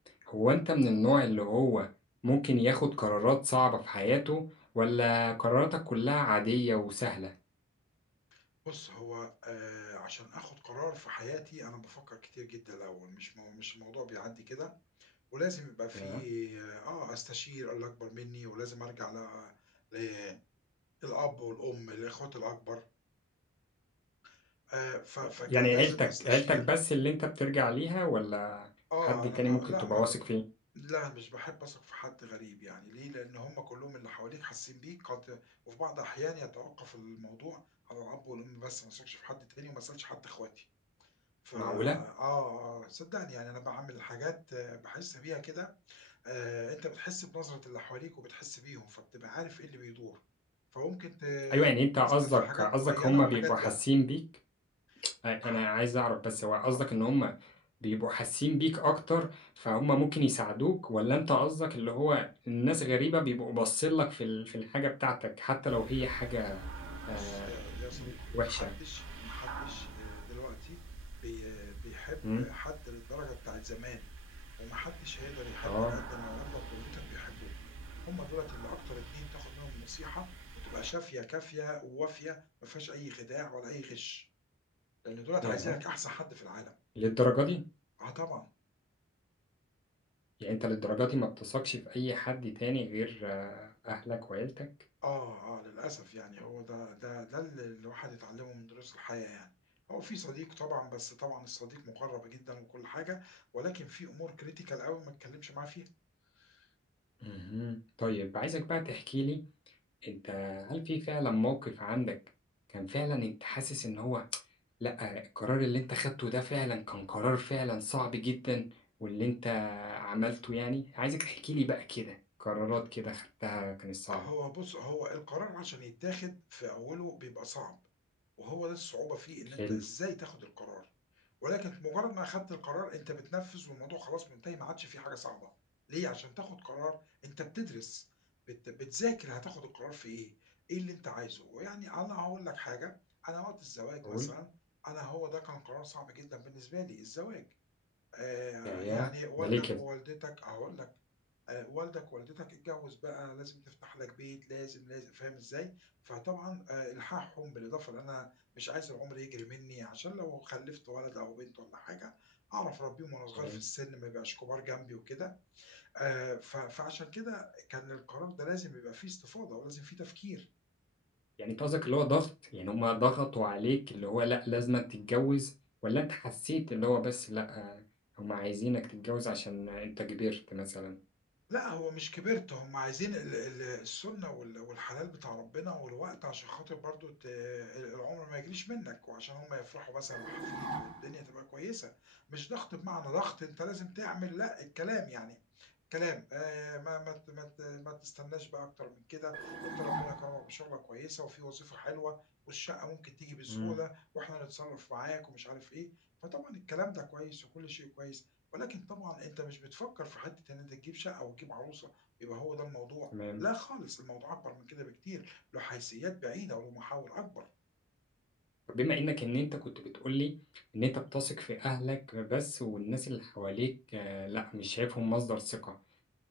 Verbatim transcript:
هو أنت من النوع اللي هو ممكن ياخد قرارات صعبة في حياته والّا قراراتك كلّها عادية وسهلة؟ بُص، هو آآ عشان آخُد قرار في حياتي أنا بافكّر كتير جدًا الأول، مش مو مش الموضوع بيعدّي كده، ولازم يبقى في ياه! آه، أستشير اللي أكبر منّي ولازم أرجع ل للأب والأم، الإخوات الأكبر، آآ ف فكان يعني لازم عيلتك عيلتك أستشير. بس اللي أنت بترجع ليها والّا آه، حد أنا تاني ما ممكن لأ، تبقى ما واثق فيه؟ لا مش باحب أثق في حد غريب يعني، ليه؟ لإن هم كلّهم اللي حواليك حاسين بيك قد وفي بعض الأحيان يتوقّف الموضوع على الأب والأم بس، ما أثقش في حد تاني وما أسألش حتى إخواتي. ف معقولة! آه، آه، صدّقني يعني أنا باعمل حاجات باحس بيها كده، آآ، أنت بتحس بنظرة اللي حواليك وبتحس بيهم، فبتبقى عارف إيه اللي بيدور، فممكن ت أيوه، يعني أنت تسأل في قصدك حاجات قصدك معيّنة هُم وحاجات بيبقوا لأ. حاسين بيك أ أنا آه، عايز أعرف بس هو آه، قصدك إن هُم بيبقوا حاسين بيك أكتر، فهُم ممكن يساعدوك، والّا أنت قصدك اللي هو الناس غريبة بيبقوا باصين لك في ال في الحاجة بتاعتك حتى لو هي حاجة بُص آآ يا يا صديقي ما وحشة؟ حدّش ما حدّش آآ، دلوقتي بي بيحب إمم، حد للدرجة بتاعة زمان، وما حدّش هيقدر يحبك آه، قد ما والدك ووالدتك بيحبوك، هم دُولة اللي أكتر اتنين تاخد منهم النصيحة وتبقى شافية كافية ووافية ما فيهاش أي خداع ولا أي غِش. لأن دُولة ياه! عايزينك أحسن حد في العالم. للدرجة دي! آه طبعًا. يعني أنت للدرجة دي ما بتثقش في أي حد تاني غير آه، أهلك وعيلتك؟ آه، آه، للأسف يعني هو ده ده ده اللي الواحد يتعلّمه من دروس الحياة يعني. هو في صديق طبعًا، بس طبعًا الصديق مُقرّب جدًا وكل حاجة، ولكن في أمور critical أوي ما تتكلّمش معاه فيها. اهم. طيب عايزك بقى تحكي لي أنت هل في فعلًا موقف عندك كان فعلًا أنت حاسس إن هو لأ، القرار اللي أنت خدته ده فعلًا كان قرار فعلًا صعب جدًا واللي أنت عملته يعني؟ عايزك تحكي لي بقى كده، قرارات كده خدتها كانت صعبة. هو بُص، هو القرار عشان يتاخد في أوله بيبقى صعب، وهو ده الصعوبة فيه إن أنت حلو، إزاي تاخد القرار، ولكن مجرد ما أخدت القرار أنت بتنفذ والموضوع خلاص منتهي ما عادش فيه حاجة صعبة. ليه؟ عشان تاخد قرار أنت بتدرس، بت بتذاكر هتاخد القرار في إيه، إيه اللي أنت عايزه، ويعني أنا هاقول لك حاجة، أنا وقت الزواج قُل. مثلًا، أنا هو ده كان قرار صعب جدًا بالنسبة لي، الزواج. آآ ياه! يعني ده ليه والدك كده؟ ووالدتك هاقول لك، آآ والدك ووالدتك اتجوّز بقى، لازم تفتح لك بيت، لازم، لازم، فاهم إزاي؟ فطبعًا آآ إلحاحهم بالإضافة لإن أنا مش عايز العمر يجري منّي عشان لو خلّفت ولد أو بنت والّا حاجة، أعرف أربّيهم وأنا صغير في تمام، السِن ما يبقاش كبار جنبي وكده. آآ ف فعشان كده كان القرار ده لازم يبقى فيه استفاضة ولازم فيه تفكير. يعني أنت قصدك اللي هو ضغط، يعني هُم ضغطوا عليك اللي هو لأ، لازمًا تتجوّز والّا أنت حسيت اللي هو بس لأ، هُم عايزينك تتجوّز عشان أنت كبرت مثلًا؟ لأ، هو مش كبرت، هم عايزين ال ال السُنّة وال والحلال بتاع ربنا والوقت عشان خاطر برضه ت ال العُمر ما يجريش منّك، وعشان هم يفرحوا مثلًا بحفيد والدنيا تبقى كويسة، مش ضغط بمعنى ضغط أنت لازم تعمل لأ، الكلام يعني، كلام آآ ما ما ت ما ت ما تستناش بقى أكتر من كده، أنت ربنا كرمك بشُغلة كويسة وفي وظيفة حلوة والشقة ممكن تيجي إمم، بسهولة وإحنا نتصرّف معاك ومش عارف إيه، فطبعًا الكلام ده كويس وكل شيء كويس. ولكن طبعًا أنت مش بتفكّر في حتّة إن أنت تجيب شقة وتجيب عروسة ويبقى هو ده الموضوع، تمام. لا خالص، الموضوع أكبر من كده بكتير، له حيثيات بعيدة وله محاور أكبر. بما إنك إن أنت كنت بتقول لي إن أنت بتثق في أهلك بس والناس اللي حواليك آه، لأ، مش شايفهم مصدر ثقة،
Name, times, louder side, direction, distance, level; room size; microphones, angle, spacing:
voice 1, 0.3-1.9 2.2-4.4 4.7-7.3 16.0-16.2 25.5-28.7 29.0-30.4 41.5-42.0 51.5-54.2 55.2-57.5 57.8-66.6 67.1-67.5 67.9-68.7 72.2-72.4 75.6-76.0 85.4-85.6 87.0-87.6 90.4-94.7 107.2-109.4 110.0-112.1 112.7-114.2 114.8-118.6 119.0-124.2 129.6-129.8 144.0-144.3 148.6-149.1 149.4-149.8 163.4-163.6 171.4-175.5 175.8-177.8 178.2-181.0 203.5-203.7 213.1-213.4 218.7-220.3 220.7-225.7, left 2 dB, 25° left, 0.4 m, -32 dB
voice 2, 8.3-14.7 15.0-19.5 19.9-20.4 21.0-22.8 24.2-24.4 24.7-26.6 28.9-30.2 30.7-37.6 37.9-40.5 41.5-50.2 50.7-51.7 52.0-53.7 54.9-55.1 55.4-55.6 56.6-56.9 67.0-70.8 71.2-74.0 74.6-77.5 78.0-80.2 80.6-84.2 85.0-86.7 88.0-88.5 95.0-99.5 99.9-105.8 106.4-106.7 124.1-127.7 128.4-130.9 131.4-135.5 135.9-137.0 137.2-138.0 138.5-140.3 140.7-142.9 143.2-144.5 144.8-147.4 148.1-150.9 151.5-158.3 158.6-165.3 165.6-170.5 181.5-202.1 202.5-205.9 206.2-208.2 208.5-211.9 212.2-213.1 213.4-217.5, left 4 dB, 80° left, 0.6 m, -41 dB
sound 1, 65.7-80.9, right 3 dB, 75° right, 0.4 m, -45 dB
sound 2, 190.1-191.3 199.3-200.6, right 2 dB, 25° right, 0.6 m, -41 dB
2.9 x 2.3 x 2.7 m
head